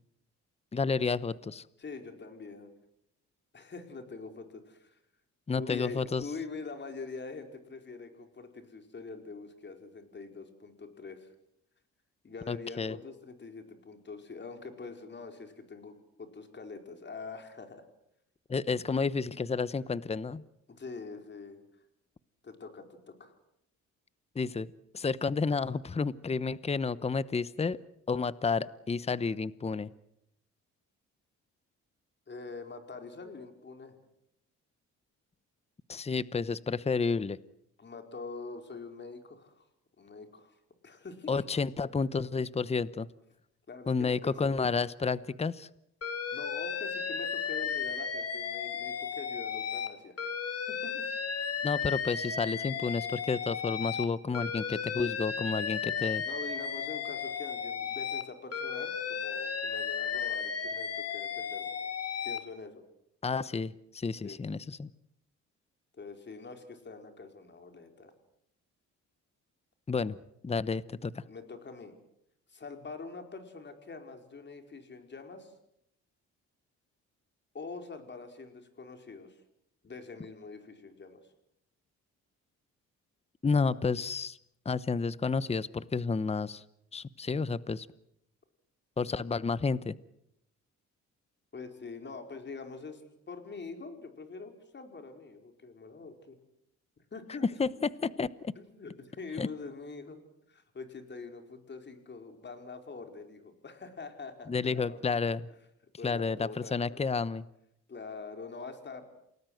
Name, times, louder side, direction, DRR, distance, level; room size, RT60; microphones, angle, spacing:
voice 1, 0.7-1.6 5.5-6.2 12.5-12.9 18.5-20.4 24.3-24.7 24.9-27.8 28.1-29.9 35.9-37.4 41.3-43.1 43.9-45.7 51.6-56.2 63.2-64.9 69.9-70.2 70.4-71.2 83.4-84.4 84.6-86.6 86.9-87.9 89.0-89.9 97.6-97.7 98.2-98.3 99.4-99.5 104.5-105.4 106.0-107.5, left 4 dB, 20° left, 18 dB, 0.9 m, -31 dB
voice 2, 1.8-2.7 3.5-5.0 5.5-11.3 12.2-17.8 20.7-21.7 22.4-23.4 32.3-34.0 37.8-39.6 40.0-40.6 40.8-41.4 43.7-44.7 46.3-50.2 50.7-51.1 56.2-61.7 62.2-62.8 64.2-64.4 65.9-68.1 71.3-71.9 72.5-75.5 77.5-79.4 79.8-81.2 91.5-96.4 97.1-97.5 98.5-100.2 100.5-105.2 106.0-107.0 107.9-109.1, left 4 dB, 35° left, 6 dB, 4.8 m, -44 dB
Alarm, 46.0-49.9 50.2-54.0 54.3-58.2 58.5-62.4, left 7 dB, 55° left, 3.1 m, -34 dB
28.5 x 18.5 x 7.9 m, 0.79 s
cardioid pair, 90°, 30 cm